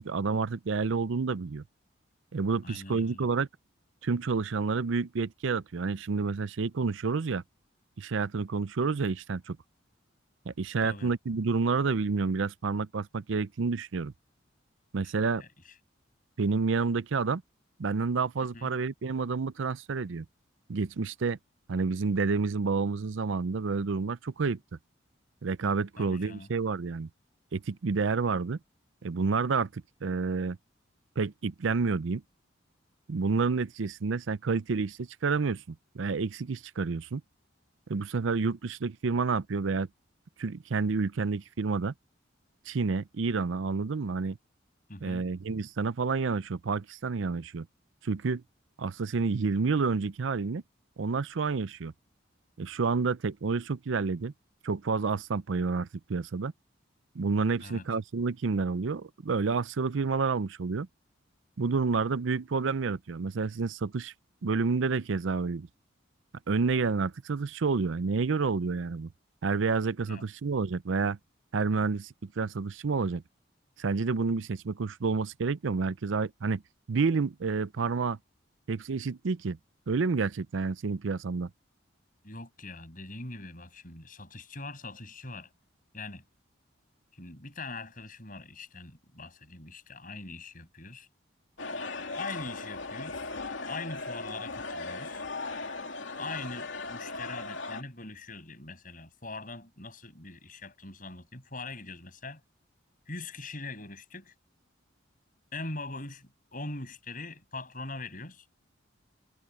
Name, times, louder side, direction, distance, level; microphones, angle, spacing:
voice 1, 0.0-1.6 2.3-3.5 4.0-7.4 8.0-9.6 10.5-14.1 14.9-15.4 16.4-17.4 17.8-20.2 20.7-21.4 21.7-24.6 25.4-27.1 27.5-28.6 29.0-30.6 31.2-32.2 33.1-37.2 37.9-39.9 40.4-41.9 42.7-44.4 45.0-47.7 48.0-48.4 48.8-50.6 51.0-51.9 52.6-54.3 54.6-56.5 57.1-60.9 61.6-64.1 64.4-65.7 66.5-69.1 69.4-71.2 71.5-73.2 73.8-76.6 76.9-78.2 78.7-79.6 79.9-81.5, right 4 dB, 70° right, 0.5 m, -29 dB
voice 2, 2.6-3.3 10.8-11.1 15.4-15.5 18.5-18.7 26.0-26.5 44.9-45.3 57.6-57.9 70.1-70.3 82.2-85.5 85.9-86.2 87.1-91.1 92.1-93.3 93.7-95.2 96.2-102.4 103.1-104.3 105.5-108.5, left 2 dB, 40° left, 7.2 m, -42 dB
sound 1, 91.6-97.8, left 3 dB, 70° left, 2.8 m, -38 dB
head